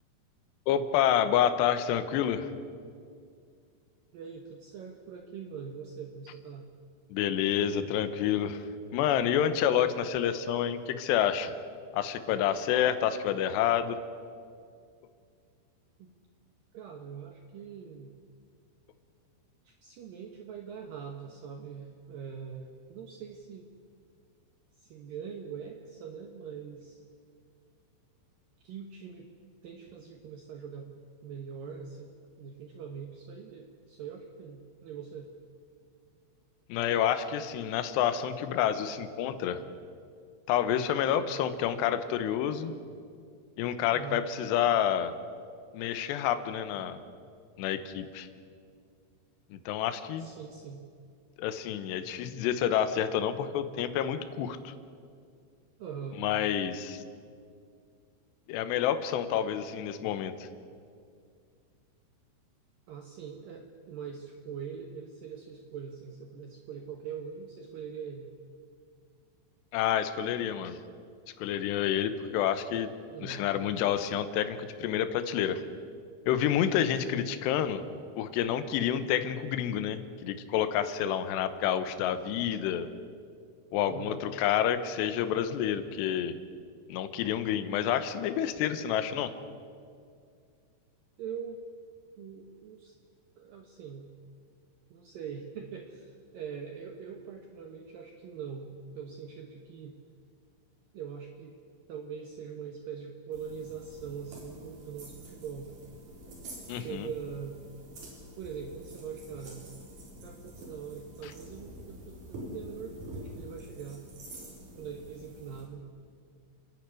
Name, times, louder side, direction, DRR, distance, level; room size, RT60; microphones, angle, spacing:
voice 1, 0.7-2.5 7.1-8.6 8.9-11.5 11.9-14.0 36.7-39.6 40.5-42.7 43.6-45.1 45.7-47.0 47.6-48.3 49.5-50.3 51.4-54.7 56.2-57.0 58.5-60.5 69.7-70.8 71.4-72.9 73.2-75.6 76.3-77.8 78.2-82.9 83.7-86.3 86.9-89.3 106.7-107.1, left 10 dB, 75° left, 10 dB, 2.9 m, -28 dB
voice 2, 4.1-6.7 16.0-16.1 16.7-18.1 19.7-23.7 24.7-27.0 28.6-29.3 29.6-32.1 32.4-35.3 43.9-44.2 50.2-50.8 55.8-56.2 62.9-68.3 73.1-73.5 76.9-77.3 83.8-84.2 89.0-89.2 91.2-91.6 92.2-93.0 93.4-94.1 94.9-100.0 100.9-101.5 101.9-105.8 106.7-107.6 108.4-109.7 110.2-114.0 114.8-115.9, right 7 dB, 70° right, 4 dB, 2.2 m, -42 dB
sound 1, 103.3-115.6, right 1 dB, 45° right, 5.3 m, -47 dB
28.5 x 11.0 x 9.9 m, 2.3 s
omnidirectional pair, 5.6 m